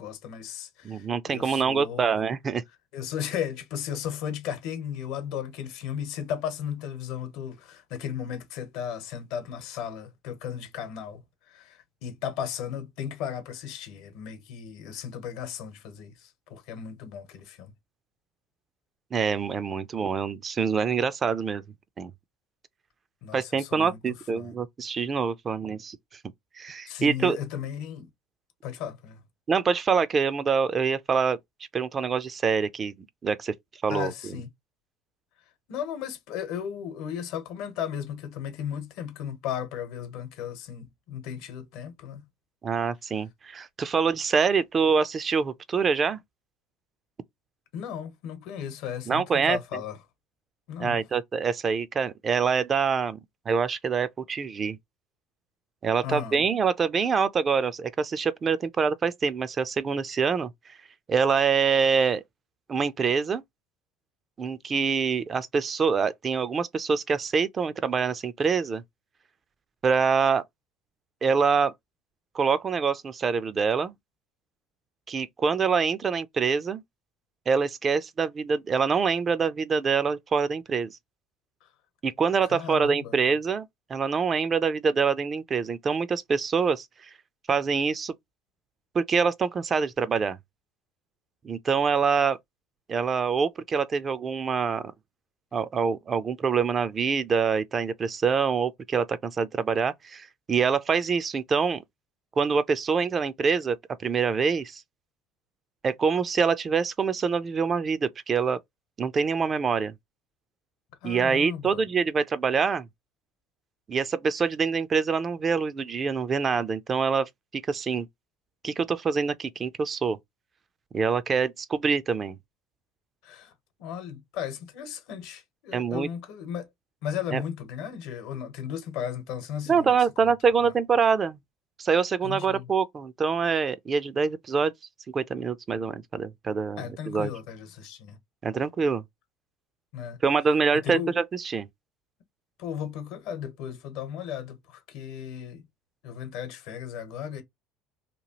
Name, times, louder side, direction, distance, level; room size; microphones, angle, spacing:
voice 1, 0.0-2.1 2.9-11.2 11.5-17.7 23.2-24.0 24.3-24.5 26.9-28.1 28.6-29.2 33.9-34.5 35.7-42.2 47.7-50.0 50.7-51.0 56.0-56.4 81.6-81.7 82.5-83.2 111.0-111.8 123.2-123.5 123.8-126.7 127.0-129.9 130.2-130.3 130.6-130.7 132.2-132.7 136.8-138.2 139.9-140.2 140.8-141.1 142.6-145.6 146.0-147.4, left 9 dB, 75° left, 0.9 m, -35 dB
voice 2, 0.8-2.6 19.1-21.6 22.0-22.1 23.3-26.0 26.6-27.4 29.5-31.4 31.7-32.9 33.2-33.5 33.8-34.3 42.6-46.2 49.1-49.8 50.8-53.2 53.5-54.8 55.8-60.5 61.1-62.2 62.7-63.4 64.4-68.8 69.8-70.4 71.2-71.7 72.3-73.9 75.1-76.8 77.5-81.0 82.0-86.9 87.5-88.1 88.9-90.4 91.4-92.4 92.9-94.9 95.5-101.8 102.4-103.8 104.0-104.8 105.8-108.6 109.0-109.9 111.0-112.9 113.9-117.3 117.7-118.1 118.6-120.2 120.9-122.4 125.7-126.1 127.3-127.4 129.7-131.4 131.8-134.7 135.1-137.3 138.4-139.0 140.2-141.7, right 5 dB, 30° right, 0.4 m, -25 dB
2.9 x 2.3 x 2.8 m
supercardioid pair, 100°, 0 cm